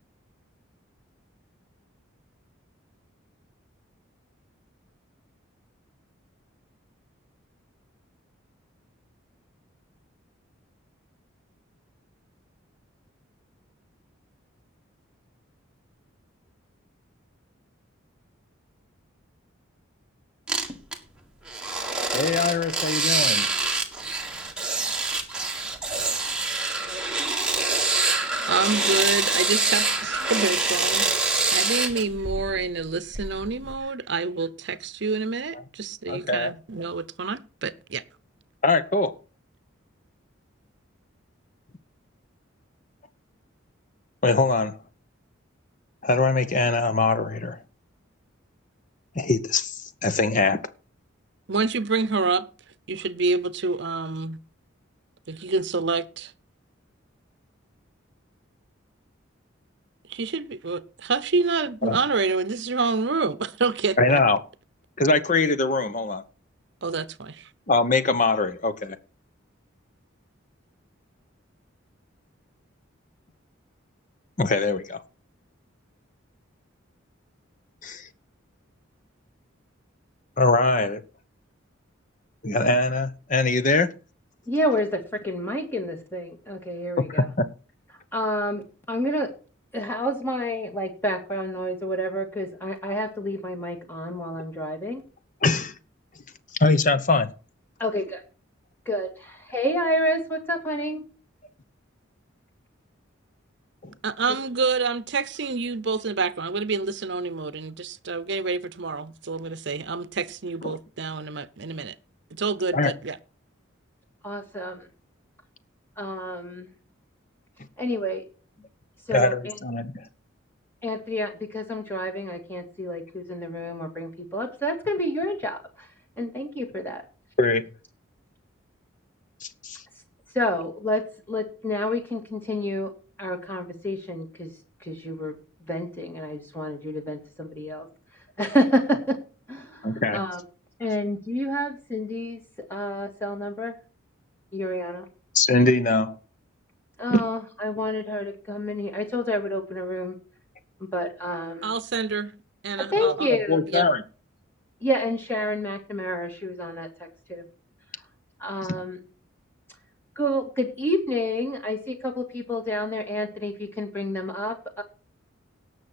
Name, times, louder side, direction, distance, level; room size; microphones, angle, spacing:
sound 1, 20.5-20.9 21.5-32.6 33.1-33.8, right 3 dB, 5° right, 1.7 m, -25 dB
voice 1, 22.1-23.5 36.1-36.5 38.6-39.1 44.2-44.8 46.0-47.6 49.1-50.6 61.8-62.0 64.0-64.4 65.0-66.2 67.7-69.0 74.4-75.0 77.8-78.1 80.4-81.0 82.4-83.9 87.1-87.5 95.4-95.7 96.6-97.3 103.8-103.9 110.6-110.8 112.7-112.9 119.1-120.0 127.4-127.6 129.4-129.8 139.8-140.2 145.3-146.2 147.1-147.2 153.0-153.1 153.5-154.0, left 3 dB, 40° left, 0.9 m, -22 dB
voice 2, 28.5-38.0 51.5-52.5 52.9-54.4 55.3-56.3 60.1-64.2 66.8-67.5 104.0-111.9 112.3-113.2 151.6-152.3 152.6-153.3 153.7-153.8, right 4 dB, 60° right, 0.8 m, -27 dB
voice 3, 84.5-87.3 88.1-88.6 88.9-89.3 89.7-95.0 97.8-98.2 98.9-101.0 114.2-114.9 116.0-116.7 117.8-118.2 119.1-119.5 120.8-125.9 126.2-127.0 130.3-131.0 131.3-132.9 133.2-134.5 134.8-137.9 138.4-139.1 139.5-140.4 140.8-142.4 142.7-143.7 144.5-145.1 147.0-150.1 150.9-151.7 152.9-153.6 154.8-157.4 158.4-159.0 160.2-164.8, equal, 10° left, 2.1 m, -29 dB
18.0 x 6.5 x 4.3 m
head